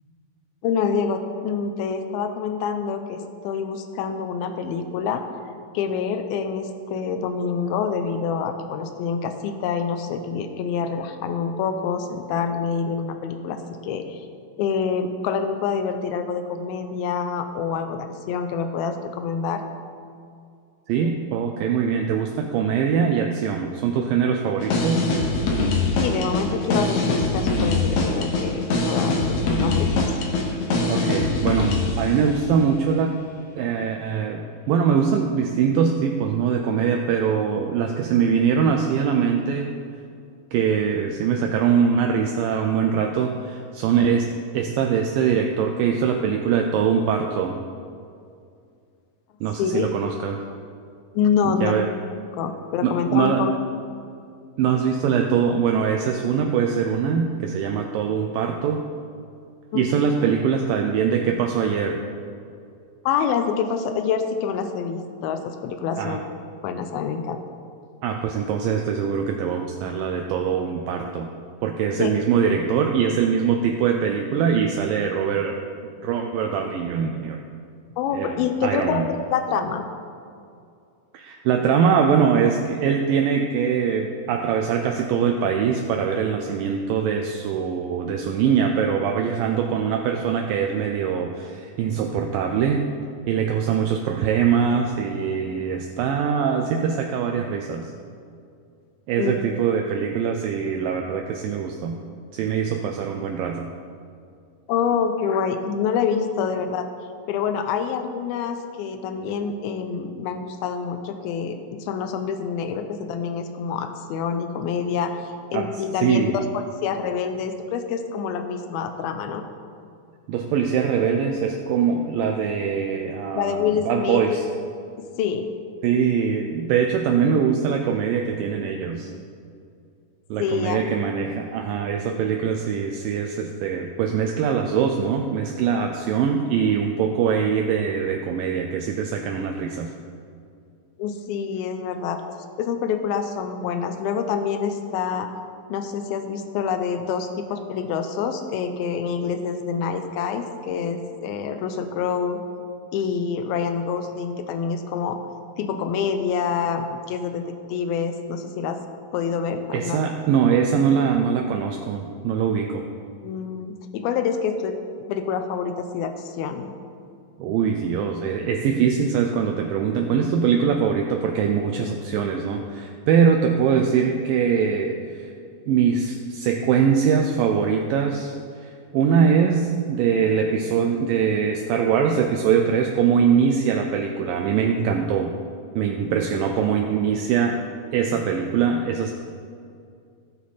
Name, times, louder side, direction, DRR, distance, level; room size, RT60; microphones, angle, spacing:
voice 1, 0.6-5.2 5.7-13.6 13.8-14.2 14.6-19.7 26.0-30.1 49.6-49.9 51.2-51.7 52.4-53.5 59.7-59.9 63.1-66.2 66.6-67.6 71.9-72.1 78.0-79.8 99.2-99.3 104.7-106.9 107.3-116.5 116.8-119.4 123.3-124.4 125.0-125.5 130.4-130.8 141.0-142.2 142.6-145.3 145.7-152.4 152.9-155.2 155.6-158.8 159.1-160.0 163.2-164.8 165.1-166.7, left 6 dB, 90° left, 7 dB, 2.5 m, -26 dB
voice 2, 20.9-25.0 30.9-33.2 33.6-39.8 40.5-44.3 44.5-47.6 49.4-50.4 51.5-51.9 52.8-53.5 54.6-58.8 59.7-62.0 66.0-66.2 68.0-71.3 71.6-75.6 76.0-77.4 78.1-79.1 81.1-92.9 93.3-97.9 99.1-102.0 102.3-103.7 115.5-115.7 116.0-116.3 120.3-124.5 125.8-129.1 130.3-139.9 159.7-162.9 167.4-175.3 175.7-185.3 185.8-187.6 187.9-189.1, right 7 dB, 80° right, 3 dB, 2.2 m, -22 dB
sound 1, 24.6-32.0, left 3 dB, 65° left, 2.1 m, -23 dB
17.5 x 6.2 x 4.1 m, 2.4 s
omnidirectional pair, 4.2 m